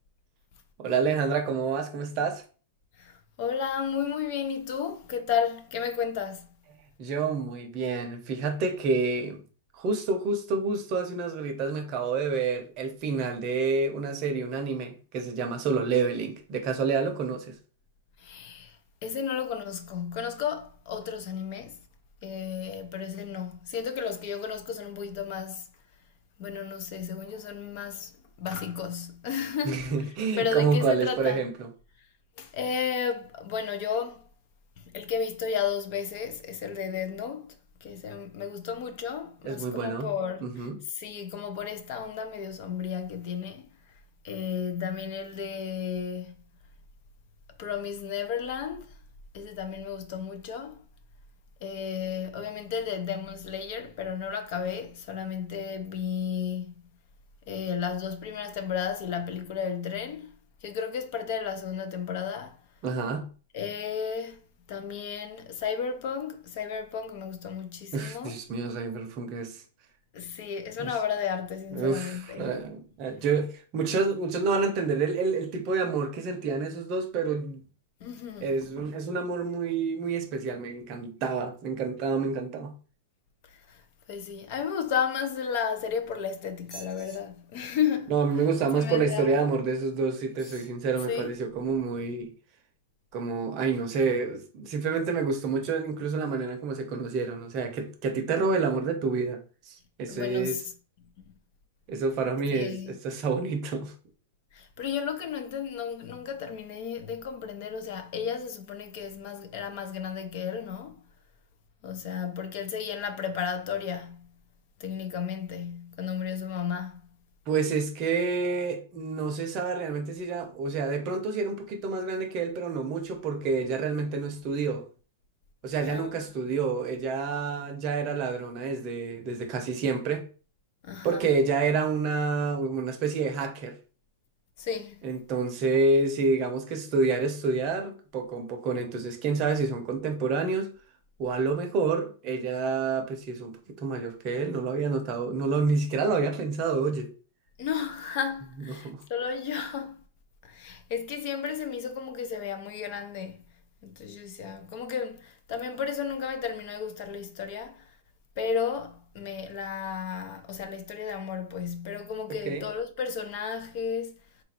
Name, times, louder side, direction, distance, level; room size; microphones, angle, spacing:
voice 1, 0.8-2.4 7.0-9.4 9.7-17.6 29.6-31.7 39.4-40.1 40.4-40.8 62.8-63.3 67.9-69.6 70.8-70.9 71.7-77.6 78.4-82.7 88.1-92.3 93.1-100.6 101.9-103.9 117.5-124.9 125.6-130.2 131.0-133.8 135.0-140.7 141.2-147.1 148.7-149.0 162.4-162.6, right 4 dB, 30° right, 0.7 m, -28 dB
voice 2, 3.0-6.5 18.2-18.8 19.0-21.8 22.2-25.7 26.4-28.1 28.4-29.8 30.4-31.5 32.4-34.3 34.8-37.6 37.8-43.7 44.2-46.3 47.6-48.9 49.3-50.8 51.6-56.9 57.5-60.3 60.6-62.6 63.5-64.4 64.7-68.4 70.1-72.5 78.0-78.7 83.5-83.8 84.1-88.1 88.8-89.4 91.1-91.3 100.1-100.6 101.2-101.3 102.5-103.0 104.5-111.0 111.8-114.3 114.8-117.1 125.8-126.3 130.8-131.3 134.6-135.1 147.6-150.0 150.4-153.4 153.8-157.9 158.4-164.2, left 7 dB, 40° left, 0.5 m, -33 dB
sound 1, 85.4-86.1 86.6-87.2 89.1-89.4 90.3-90.7 91.4-91.5, right 1 dB, 20° left, 1.1 m, -49 dB
3.8 x 2.5 x 4.3 m
supercardioid pair, 165°, 0 cm